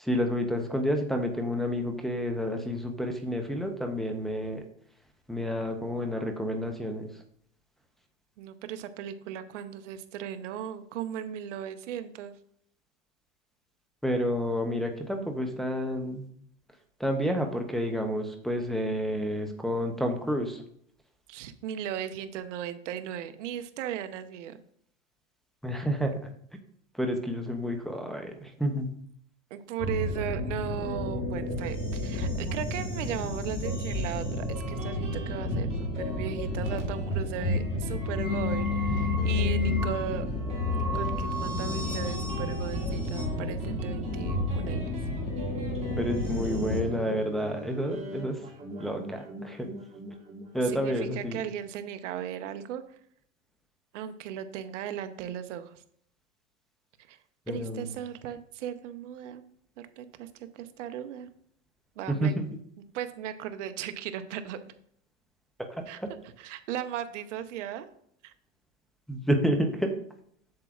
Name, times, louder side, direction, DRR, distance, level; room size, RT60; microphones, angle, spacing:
voice 1, 0.0-4.6 5.3-7.1 14.0-16.3 17.0-20.6 25.6-26.1 26.9-28.9 46.0-48.4 48.8-49.7 50.5-51.4 57.5-57.9 62.1-62.5 65.7-66.1 69.1-69.9, equal, ahead, 3 dB, 0.5 m, -29 dB
voice 2, 8.4-12.3 21.3-24.6 29.5-40.3 40.7-44.9 50.6-53.0 53.9-55.8 57.1-57.2 57.5-59.5 59.8-61.3 62.0-62.3 62.8-64.7 65.9-66.0 66.4-67.9 68.2-68.3, right 10 dB, 65° right, 9 dB, 0.8 m, -37 dB
sound 1, 29.8-46.8, left 2 dB, 20° left, 1.4 m, -31 dB
Guitar, 34.5-51.7, right 1 dB, 15° right, 1.6 m, -40 dB
7.6 x 7.2 x 2.4 m, 0.66 s
supercardioid pair, 130°, 39 cm